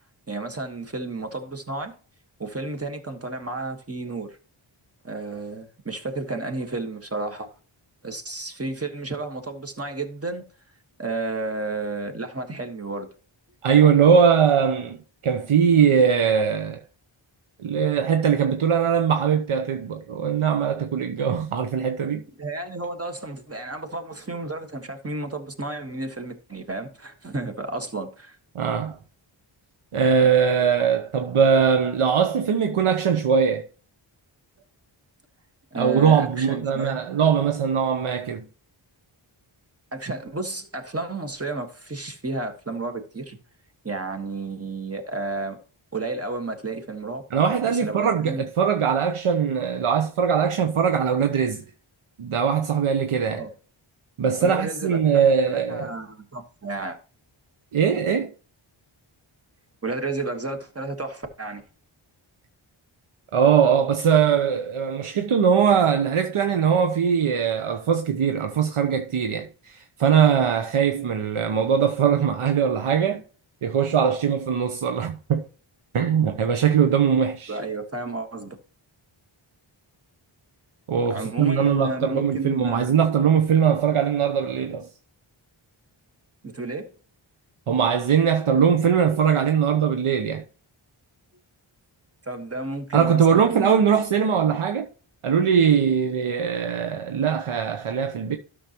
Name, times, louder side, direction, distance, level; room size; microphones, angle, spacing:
voice 1, 0.3-1.9 2.4-4.4 5.0-7.5 8.0-10.4 11.0-13.1 22.4-28.4 35.7-37.2 39.9-43.4 43.8-45.6 45.9-47.2 47.6-48.4 53.3-53.5 54.4-57.0 59.8-61.6 77.5-78.6 81.1-82.9 86.4-86.9 92.2-94.0, right 2 dB, 30° right, 1.5 m, -32 dB
voice 2, 13.6-15.0 15.2-16.8 17.6-22.2 28.5-29.0 29.9-33.6 35.8-38.4 47.3-51.6 52.2-53.4 54.2-55.9 57.7-58.3 63.3-73.2 73.6-75.4 75.9-77.5 80.9-84.9 87.7-90.4 92.9-94.9 95.2-98.4, right 7 dB, 80° right, 0.8 m, -21 dB
12.5 x 6.4 x 2.9 m
wide cardioid pair, 70°, 49 cm